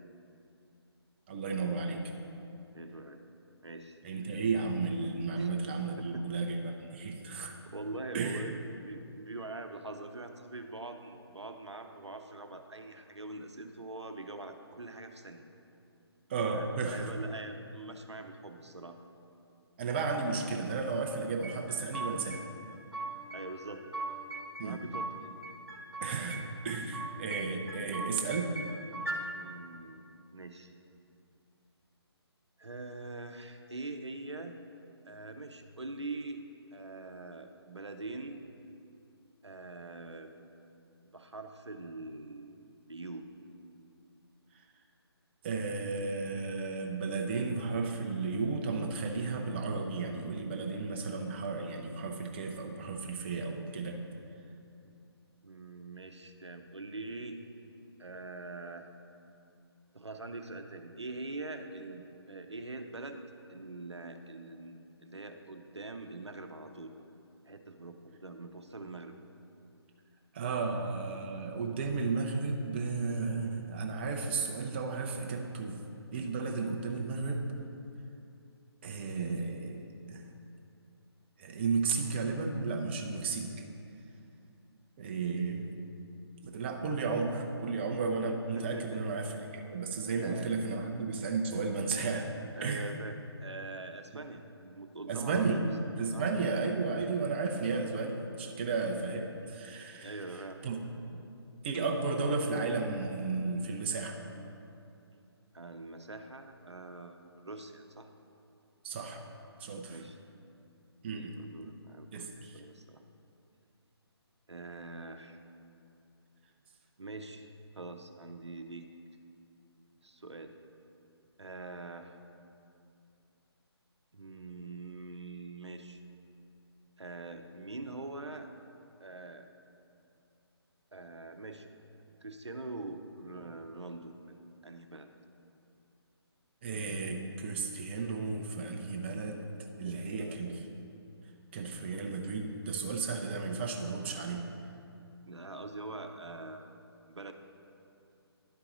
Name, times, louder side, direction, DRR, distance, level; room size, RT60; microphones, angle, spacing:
voice 1, 1.3-2.0 4.0-7.6 8.1-8.4 16.3-17.1 19.8-22.4 24.6-24.8 26.0-28.5 45.4-54.0 70.3-75.8 76.1-77.4 78.8-80.2 81.4-83.5 85.0-85.7 86.4-92.3 92.6-92.8 95.1-95.6 96.0-100.1 100.6-100.8 101.6-104.2 108.8-109.2 109.6-110.0 111.0-111.3 112.1-112.6 136.6-139.4 139.8-140.5 141.5-144.4, right 4 dB, 25° right, 2 dB, 0.6 m, -33 dB
voice 2, 2.7-3.2 3.6-4.0 5.4-5.5 6.0-6.2 7.7-15.4 16.4-19.2 23.3-23.8 24.6-25.1 29.3-30.0 30.3-30.7 32.6-34.6 35.0-36.4 36.7-38.4 39.4-40.3 41.0-43.3 54.8-54.9 55.4-57.4 58.0-58.9 59.9-63.2 63.5-66.9 67.5-69.2 88.5-89.0 90.2-90.6 92.6-95.8 96.1-96.3 100.0-100.6 105.5-108.1 109.9-110.2 111.1-113.0 114.5-115.4 117.0-117.5 117.8-118.9 120.0-120.5 121.4-122.2 124.1-126.0 127.0-128.5 129.0-129.5 130.9-135.1 139.8-140.6 145.3-146.7 147.1-147.3, right 2 dB, 90° right, 6 dB, 0.7 m, -43 dB
sound 1, 21.4-22.4 22.7-23.4 23.7-25.1 25.4-26.4 26.7-27.4 27.7-29.2, right 2 dB, 70° right, 1.3 m, -39 dB
11.0 x 4.7 x 3.9 m, 2.7 s
figure-of-eight pair, 145°, 14 cm